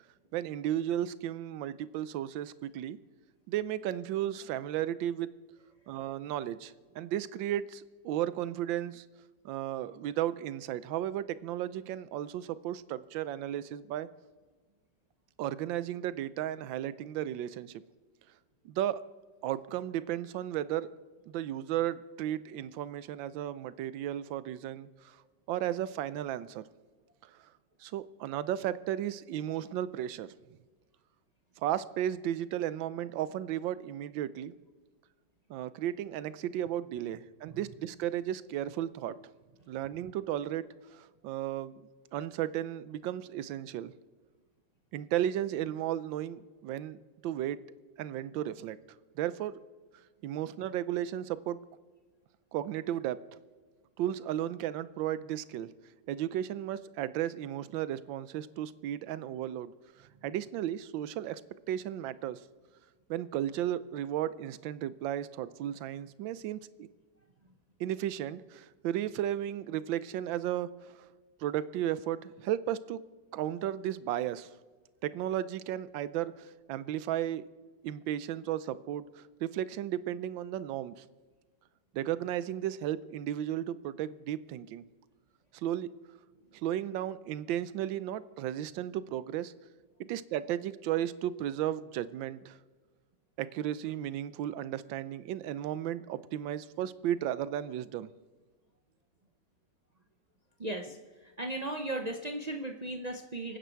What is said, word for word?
When individuals skim multiple sources quickly, they may confuse familiarity with uh, knowledge, and this creates overconfidence uh, without insight. However, technology can also support structure analysis by organizing the data and highlighting the relationship. The outcome depends on whether the user treat information as a material for reason or as a final answer. So another factor is emotional pressure. Fast-paced digital environment often reward immediately, uh, creating anxiety about delay, and this discourages careful thought. Learning to tolerate uh, uncertain becomes essential. Intelligence involves knowing when to wait and when to reflect. Therefore, emotional regulation support cognitive depth. Tools alone cannot provide this skill. Education must address emotional responses to speed and overload. Additionally, social expectation matters. When culture reward instant replies, thoughtful signs may seem inefficient, reframing reflection as a productive effort help us to counter this bias. Technology can either amplify impatience or support reflection depending on the norms. Recognizing this help individual to protect deep thinking. Slowly slowing down intentionally, not resistant to progress, it is strategic choice to preserve judgment, accuracy, meaningful understanding in environment optimized for speed rather than wisdom. Yes. And you know, your distinction between the speed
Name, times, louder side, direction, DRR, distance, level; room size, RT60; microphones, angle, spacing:
voice 1, 0.3-3.0 3.5-5.3 5.9-9.0 9.4-14.1 15.4-17.7 18.6-19.0 19.4-20.9 21.3-25.2 25.5-26.6 27.8-30.3 31.6-34.5 35.5-39.2 39.7-40.7 40.9-43.9 44.9-47.0 47.2-47.6 48.0-48.8 49.2-49.6 50.2-51.6 52.5-53.2 54.0-55.7 56.1-59.7 60.0-61.4 61.7-62.4 63.1-66.9 67.8-71.0 71.4-73.0 73.3-74.5 75.0-77.4 77.8-81.1 81.9-84.8 85.5-85.9 86.5-89.5 90.0-92.6 93.4-98.1, right 12 dB, 90° right, 16 dB, 1.4 m, -34 dB
voice 2, 100.6-101.0 101.2-103.6, right 1 dB, 70° right, 3 dB, 0.3 m, -36 dB
26.0 x 9.4 x 4.5 m, 1.4 s
omnidirectional pair, 2.0 m